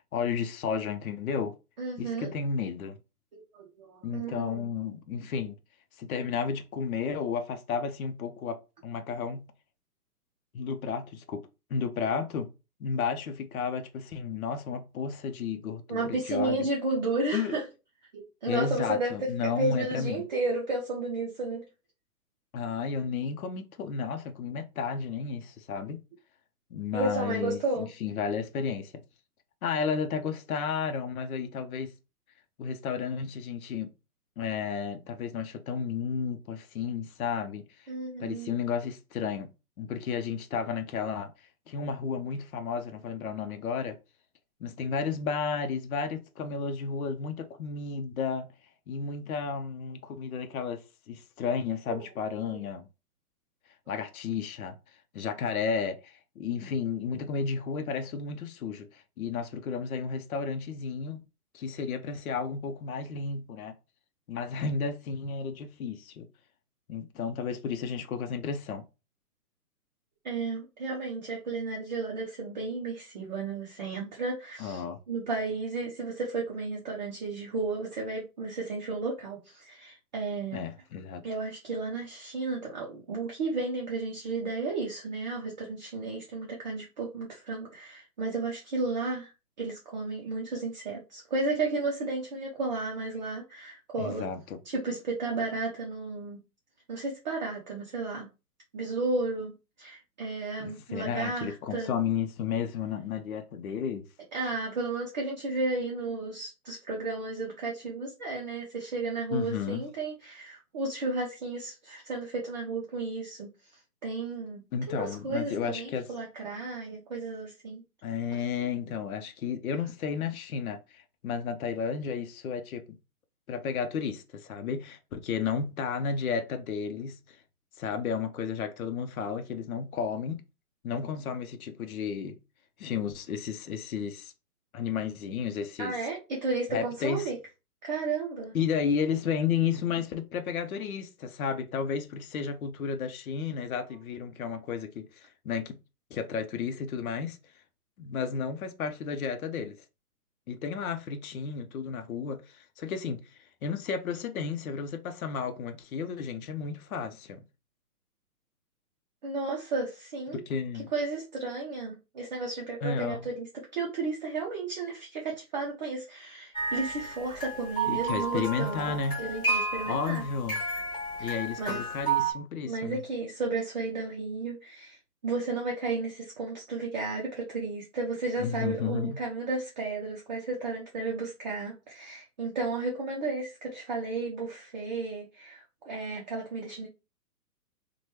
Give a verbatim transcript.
óleo de soja, entendeu? Isso que eu Uhum. tenho medo. Hum. Então, enfim, se terminava de comer ou afastava assim um pouco a- o macarrão do prato, desculpa, do prato, embaixo ficava tipo assim, nossa, uma poça de Uma gordura, de piscininha óleo. de gordura. Nossa, você deve Exato, ter ficado não é perdido o pra dia mim. inteiro pensando nisso, né? Ah, eu nem comi tudo. Nossa, eu comi metade, nem isso, sabe? E a sua mãe Mas, gostou? enfim, vale a experiência. Ah, elas até gostaram, mas aí talvez o restaurante a gente é, talvez não achou tão limpo assim, sabe? Parecia um Uhum. negócio estranho. Porque a gente tava naquela. Tinha uma rua muito famosa, não vou lembrar o nome agora, mas tem vários bares, vários camelôs de rua, muita comida e muita hum, comida daquelas estranhas, sabe? Tipo aranha, lagartixa, jacaré, enfim, e muita comida de rua e parece tudo muito sujo. E nós procuramos aí um restaurantezinho que seria para ser algo um pouco mais limpo, né? Mas ainda assim era difícil. Então talvez por isso a gente ficou com essa impressão. É, realmente, a culinária de lá deve ser bem imersiva, né? Você entra Ah, no país e se você for comer em restaurantes de rua, você vai, você sente um local. É, é, exato. eu acho que lá na China, tam- o que vendem pra gente de ideia é isso, né? Ah, o restaurante chinês tem muita carne de porco, muito frango. Mas eu acho que lá eles comem muitos insetos. Coisa que aqui no Ocidente não ia colar, mas lá cola. Exato. Tipo, espetar barata no. Não sei se barata, mas sei lá. Besouro, é, Será que eles lagarta. consomem isso mesmo na, na dieta deles? Ah, pelo menos que a gente vê aí nos dos programas educativos, é, né? Você chega na rua Uhum. assim, tem os churrasquinhos sendo feitos na rua com isso. Tem, tem umas Então, mas coisas eu acho também, que tipo as. lacraia, coisas assim. É, então, acho que. Eu não sei na China, mas na Tailândia isso é tipo pra pegar turista, sabe? Porque não tá na dieta deles, sabe? É uma coisa já que todo mundo fala que eles não comem, não consomem esse tipo de. Enfim, os- esses, esses animaizinhos, Ah, esses é? E turista répteis. consome? Caramba! E daí eles vendem isso mais pra pra pegar turista, sabe? Talvez porque seja a cultura da China, exato, e viram que é uma coisa que, né, que, que atrai turista e tudo mais, mas não faz parte da dieta deles. E tem lá fritinho, tudo na rua. Só que assim, eu não sei a procedência, pra você passar mal com aquilo, gente, é muito fácil. Nossa, sim. Que Porque, coisa estranha esse negócio de pe- pra pegar é, turista, porque o turista realmente, né, fica cativado com isso. Ele se força a comer, e mesmo quer não experimentar, gostando, né? ele quer experimentar. Óbvio. E aí eles cobram Mas, caríssimo por isso, mas né? aqui, sobre a sua ida ao Rio, você não vai cair nesses contos do vigário para turista. Você já sabe o caminho das pedras, quais restaurantes deve buscar. Então, eu recomendo esses que eu te falei, buffet, é, aquela comida chinesa.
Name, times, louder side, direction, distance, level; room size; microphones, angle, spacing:
voice 1, 0.1-1.5 2.0-3.0 4.0-5.6 6.0-9.5 10.5-11.4 11.7-12.5 12.8-16.7 17.3-17.6 18.5-20.2 22.5-26.0 26.7-29.0 29.6-31.9 32.6-33.9 34.4-37.9 38.2-39.5 39.8-41.3 41.7-44.0 44.6-48.5 48.9-50.8 51.1-52.9 53.9-54.8 55.1-61.2 61.5-63.7 64.3-66.3 66.9-68.8 74.6-75.0 80.5-81.2 94.0-94.6 100.6-104.0 109.3-109.8 114.7-116.0 118.0-123.0 123.5-127.4 127.8-130.4 130.8-132.4 132.8-134.3 134.7-135.9 136.7-137.3 138.5-145.8 146.1-147.4 148.0-149.7 150.5-153.2 153.6-157.4 160.3-160.9 162.8-163.3 167.9-169.3 169.9-170.6 171.2-173.0 178.4-179.2, left 6 dB, 65° left, 0.7 m, -32 dB
voice 2, 1.8-2.4 3.3-4.7 15.9-17.6 18.1-21.6 26.9-27.9 37.9-38.6 51.9-52.0 52.5-52.6 70.2-80.6 81.2-89.3 89.6-94.3 94.6-96.4 96.9-98.3 98.7-101.9 104.3-113.5 114.0-114.6 114.9-117.8 135.8-137.4 137.8-138.6 159.2-160.4 160.9-170.2 171.2-171.8 172.7-186.9, right 3 dB, 30° right, 0.5 m, -33 dB
sound 1, 166.5-172.3, right 3 dB, 10° left, 0.7 m, -31 dB
2.9 x 2.2 x 3.2 m
hypercardioid pair, 140°, 47 cm